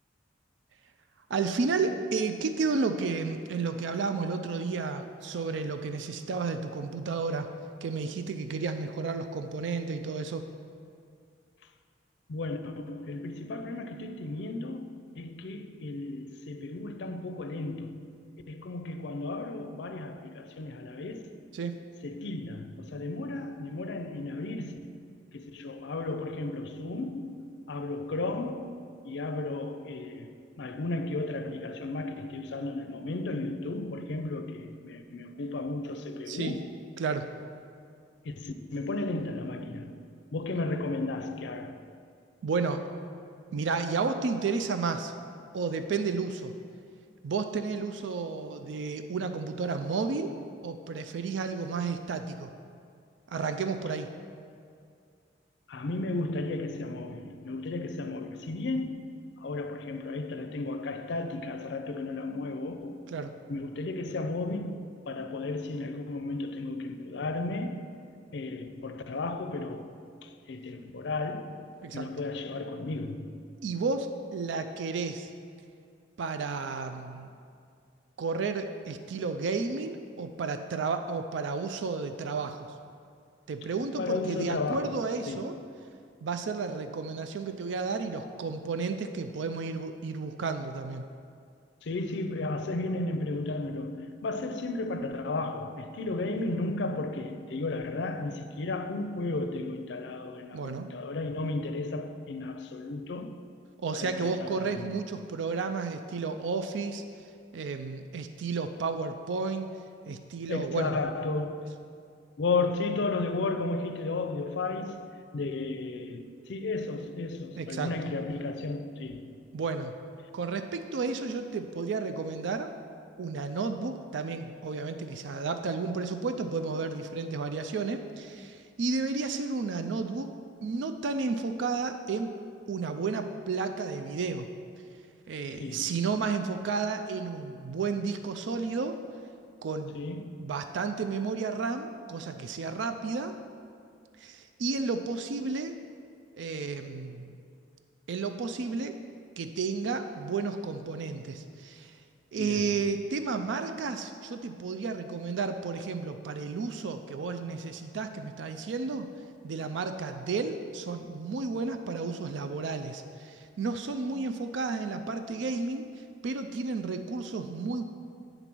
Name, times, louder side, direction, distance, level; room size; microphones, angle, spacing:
voice 1, 1.3-7.5 7.8-10.5 21.5-21.8 36.3-36.6 37.0-37.3 42.4-42.9 43.5-45.1 45.5-46.5 47.2-50.4 50.6-52.5 53.3-54.1 63.1-63.4 71.8-72.1 73.6-75.3 76.2-77.3 78.2-82.7 83.5-85.5 86.2-91.0 100.5-100.9 103.8-107.0 107.5-109.7 110.1-111.0 117.5-118.0 119.5-119.9 120.3-122.7 123.2-130.3 130.6-132.3 132.7-134.5 135.3-139.0 139.6-140.0 140.4-143.4 144.2-145.8 146.3-147.3 148.1-149.0 149.4-152.0 152.3-159.1 159.4-167.8, right 4 dB, 80° right, 0.4 m, -32 dB
voice 2, 12.3-18.1 18.5-21.4 22.0-24.9 25.3-36.7 38.2-40.0 40.3-41.8 55.7-63.1 63.5-68.0 68.3-71.7 71.9-73.4 84.0-85.0 85.3-85.5 91.8-103.4 103.9-105.0 110.5-111.8 112.4-119.4 135.6-136.0 139.9-140.4 152.3-152.7, left 2 dB, 70° left, 0.5 m, -34 dB
9.8 x 3.9 x 6.0 m
head